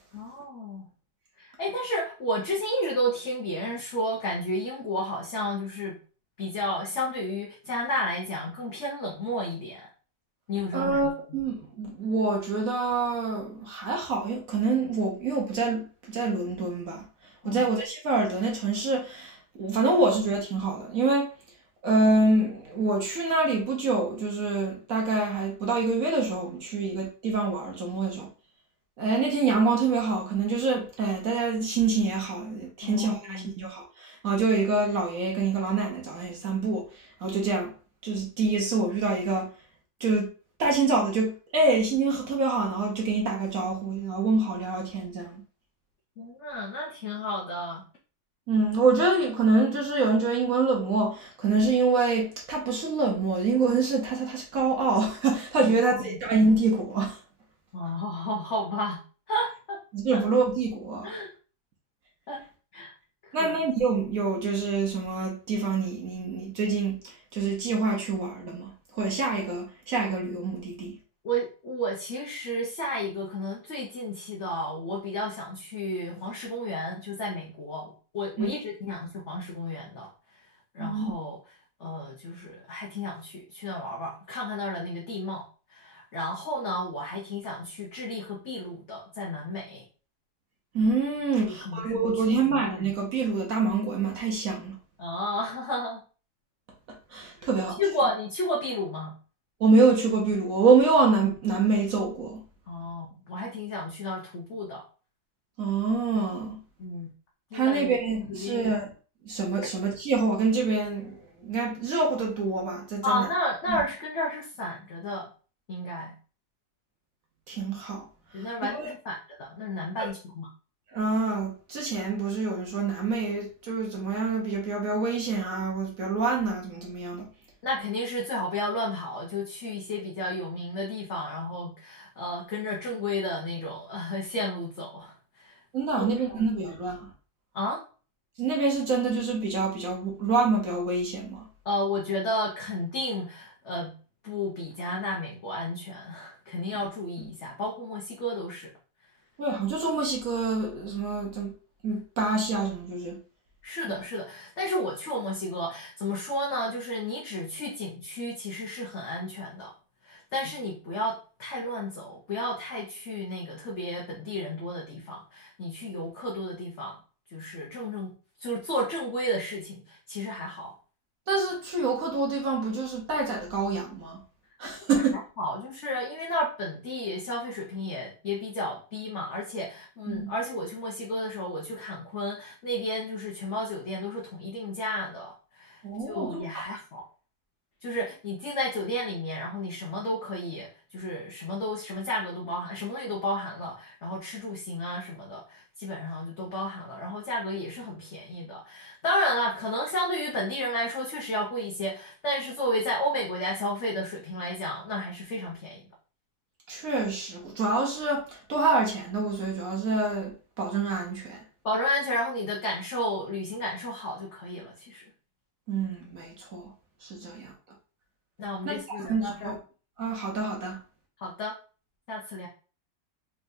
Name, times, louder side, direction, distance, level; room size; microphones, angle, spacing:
voice 1, 0.1-0.9 1.4-5.9 6.4-9.8 10.5-11.0 17.4-17.7 32.8-33.5 46.2-47.8 55.6-56.2 57.7-59.0 59.3-59.8 60.1-60.2 61.0-61.3 62.3-62.4 62.7-62.9 63.4-63.5 71.2-80.1 80.7-81.4 81.8-85.4 85.7-89.8 91.4-92.6 95.0-96.0 97.8-99.1 102.7-104.8 106.8-107.1 107.5-108.8 113.0-115.3 115.7-116.1 118.3-120.5 127.6-135.1 135.4-135.6 136.0-136.5 137.5-137.8 141.6-143.9 144.2-148.7 153.6-159.7 160.0-167.0 167.3-168.1 168.4-170.7 174.9-175.0 175.4-185.8 186.1-187.0 187.8-205.8 211.6-215.0 218.4-219.5 221.2-221.5 222.1-222.5, left 1 dB, 55° left, 1.0 m, -32 dB
voice 2, 10.7-17.1 17.4-21.3 21.8-28.3 29.0-37.7 38.0-39.5 40.0-40.3 40.6-45.4 48.5-57.2 59.9-61.2 63.3-71.0 78.4-78.5 80.8-81.1 90.7-94.8 97.1-97.8 99.6-102.4 105.6-106.6 107.5-108.9 109.3-113.3 113.7-113.8 117.5-118.0 118.4-118.9 120.0-120.1 120.9-127.3 135.7-137.1 138.4-141.5 147.2-147.3 149.4-151.5 151.8-153.2 171.3-174.2 174.6-175.2 180.1-180.3 185.8-186.6 206.7-211.4 215.7-216.7 217.0-217.5 218.6-219.6 220.0-220.8, right 3 dB, 65° right, 1.2 m, -26 dB
3.9 x 3.5 x 2.6 m
omnidirectional pair, 1.7 m